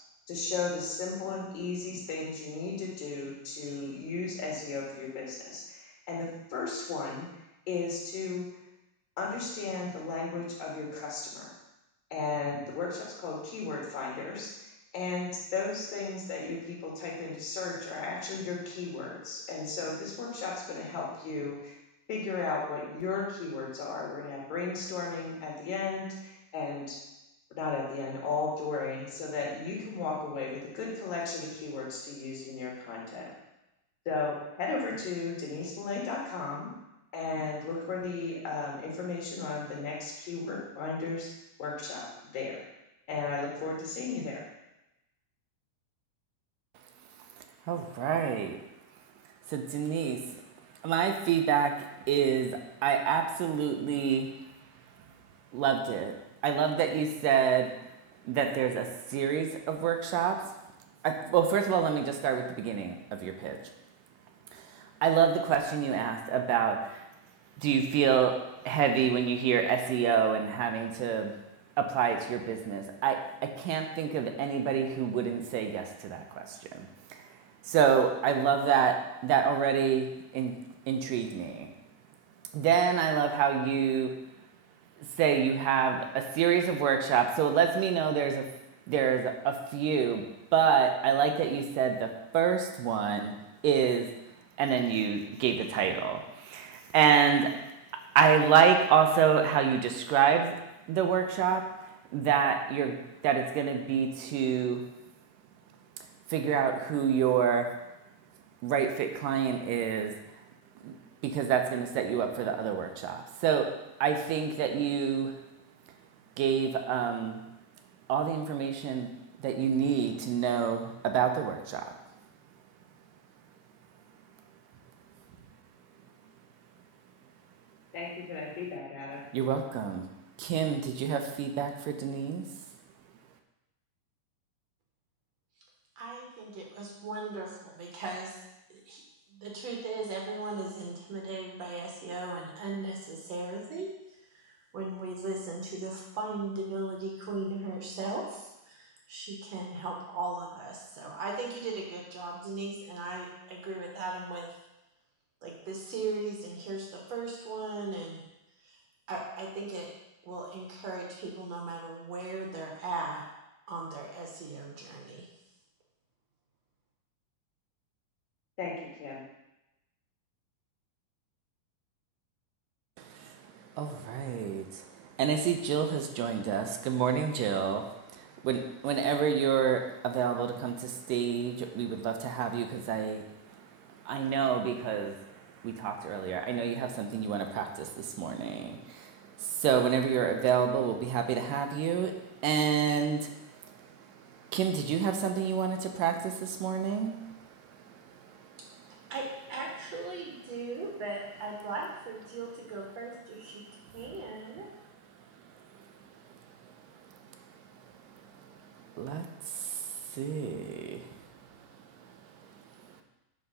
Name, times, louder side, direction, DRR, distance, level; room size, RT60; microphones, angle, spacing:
voice 1, 0.3-7.3 7.7-8.5 9.2-11.5 12.1-14.5 14.9-21.7 22.1-27.0 27.6-33.3 34.1-36.7 37.1-41.3 41.6-42.1 42.3-42.7 43.1-44.4 127.9-129.2 168.6-168.7 169.0-169.2, left 4 dB, 85° left, -3 dB, 3.5 m, -35 dB
voice 2, 47.7-48.6 49.5-50.4 50.8-54.3 55.5-56.1 56.4-57.7 58.3-60.5 61.0-63.6 64.5-67.1 67.6-71.3 71.8-77.2 77.7-80.6 80.9-81.7 82.5-84.1 85.0-88.5 88.9-90.2 90.5-93.3 93.6-94.1 94.6-97.5 98.2-100.6 100.9-101.7 102.1-103.0 103.2-104.8 106.3-107.7 108.6-110.1 110.8-110.9 111.2-113.7 114.0-115.4 116.4-117.4 118.1-119.1 119.4-121.9 129.3-130.1 130.4-132.4 173.0-183.6 184.0-193.4 193.6-194.0 194.3-197.5 197.9-198.4 206.3-206.4 208.4-208.6 208.9-211.1, right 8 dB, 80° right, 6 dB, 2.4 m, -28 dB
voice 3, 136.0-138.4 138.7-139.0 139.3-154.5 155.4-158.2 158.6-158.8 159.1-159.9 160.2-163.2 163.7-165.3 199.1-199.2 199.5-203.6 203.9-204.7, right 3 dB, 60° right, 0 dB, 2.1 m, -38 dB
9.6 x 4.4 x 5.5 m, 0.92 s
omnidirectional pair, 3.9 m